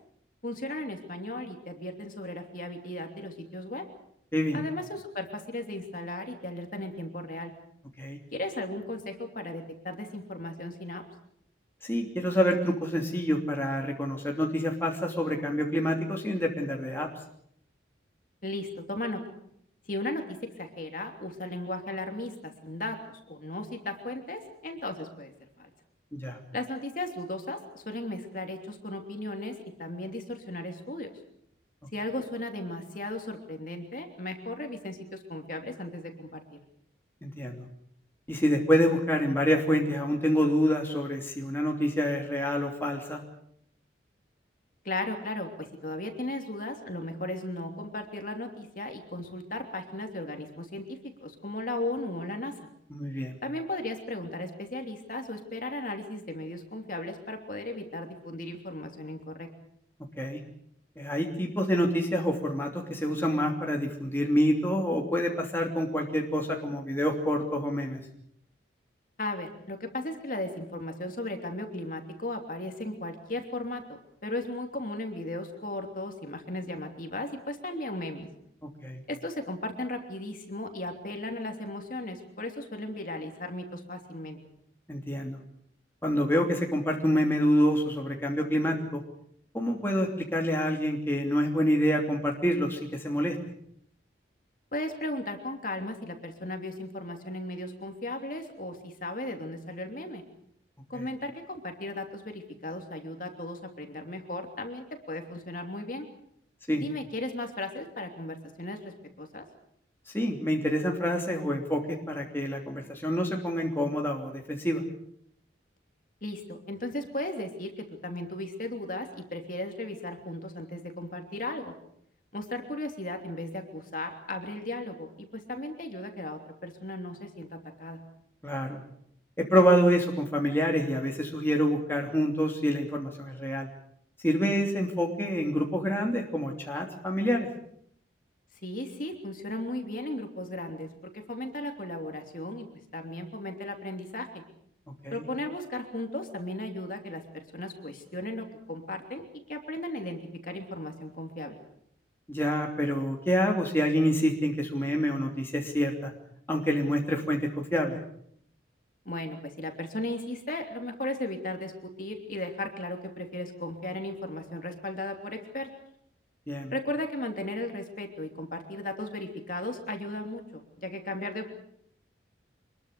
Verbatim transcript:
Funcionan en español y te advierten sobre la fiabilidad de los sitios web. Qué bien. Además son súper fáciles de instalar y te alertan en tiempo real. Ok. ¿Quieres algún consejo para detectar desinformación sin apps? Sí, quiero saber trucos sencillos para reconocer noticias falsas sobre cambio climático sin depender de apps. Listo, toma nota. Si una noticia exagera, usa lenguaje alarmista sin datos o no cita fuentes, entonces puede ser falsa. Ya. Las noticias dudosas suelen mezclar hechos con opiniones y también distorsionar estudios. Si Ok. algo suena demasiado sorprendente, mejor revisen sitios confiables antes de compartir. Entiendo. Y si después de buscar en varias fuentes aún tengo dudas sobre si una noticia es real o falsa, Claro, claro, pues si todavía tienes dudas, lo mejor es no compartir la noticia y consultar páginas de organismos científicos como la O N U o la NASA. muy bien. También podrías preguntar a especialistas o esperar análisis de medios confiables para poder evitar difundir información incorrecta. Ok. Eh, ¿Hay tipos de noticias o formatos que se usan más para difundir mitos o puede pasar con cualquier cosa como videos cortos o memes? A ver, lo que pasa es que la desinformación sobre cambio climático aparece en cualquier formato, pero es muy común en videos cortos, imágenes llamativas y pues también memes. Ok. Estos se comparten rapidísimo y apelan a las emociones, por eso suelen viralizar mitos fácilmente. Entiendo. Cuando veo que se comparte un meme dudoso sobre cambio climático, ¿cómo puedo explicarle a alguien que no es buena idea compartirlo sin que se moleste? Puedes preguntar con calma si la persona vio esa información en medios confiables o si sabe de dónde salió el meme. Ok, Comentar que compartir datos verificados ayuda a todos a aprender mejor también te puede funcionar muy bien. sí, Dime, ¿quieres más frases para conversaciones respetuosas? sí, me interesan frases o enfoques para que la conversación no se ponga incómoda o defensiva. Listo, entonces puedes decir que tú también tuviste dudas y prefieres revisar juntos antes de compartir algo. Mostrar curiosidad en vez de acusar abre el diálogo y pues también te ayuda a que la otra persona no se sienta atacada. Claro. He probado eso con familiares y a veces sugiero buscar juntos si la información es real. ¿Sirve ese enfoque en grupos grandes como chats familiares? Sí, sí, funciona muy bien en grupos grandes porque fomenta la colaboración y pues también fomenta el aprendizaje. Ok, Proponer buscar juntos también ayuda a que las personas cuestionen lo que comparten y que aprendan a identificar información confiable. ya, pero ¿qué hago si alguien insiste en que su meme o noticia es cierta, aunque le muestre fuentes confiables? Bueno, pues si la persona insiste, lo mejor es evitar discutir y dejar claro que prefieres confiar en información respaldada por expertos. Bien. Recuerda que mantener el respeto y compartir datos verificados ayuda mucho, ya que cambiar de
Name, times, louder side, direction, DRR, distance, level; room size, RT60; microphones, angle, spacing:
voice 1, 0.4-3.8 4.5-7.5 8.3-11.0 18.4-19.2 19.8-25.3 25.6-25.7 26.5-29.5 29.8-31.1 31.9-36.6 44.8-52.5 53.4-59.5 69.2-78.3 79.1-84.4 94.7-100.2 100.9-106.1 106.8-109.5 116.2-121.7 122.3-127.5 127.8-128.0 138.6-140.9 141.1-142.7 142.9-144.4 145.1-149.2 149.5-151.6 159.0-161.7 162.0-165.7 166.7-171.5, left 1 dB, 45° left, 4 dB, 3.0 m, -36 dB
voice 2, 4.3-4.6 8.0-8.2 11.8-17.1 26.1-26.4 37.2-37.7 38.3-43.2 52.9-53.4 60.2-60.4 61.0-68.0 78.8-79.0 84.9-85.4 86.0-89.0 89.5-93.4 100.9-101.1 106.7-106.9 110.1-114.8 128.4-128.8 129.4-133.7 134.2-137.5 145.0-145.3 152.3-156.1 156.5-158.0 166.5-166.7, equal, 10° left, 0 dB, 2.9 m, -27 dB
25.5 x 21.5 x 6.8 m, 0.68 s
head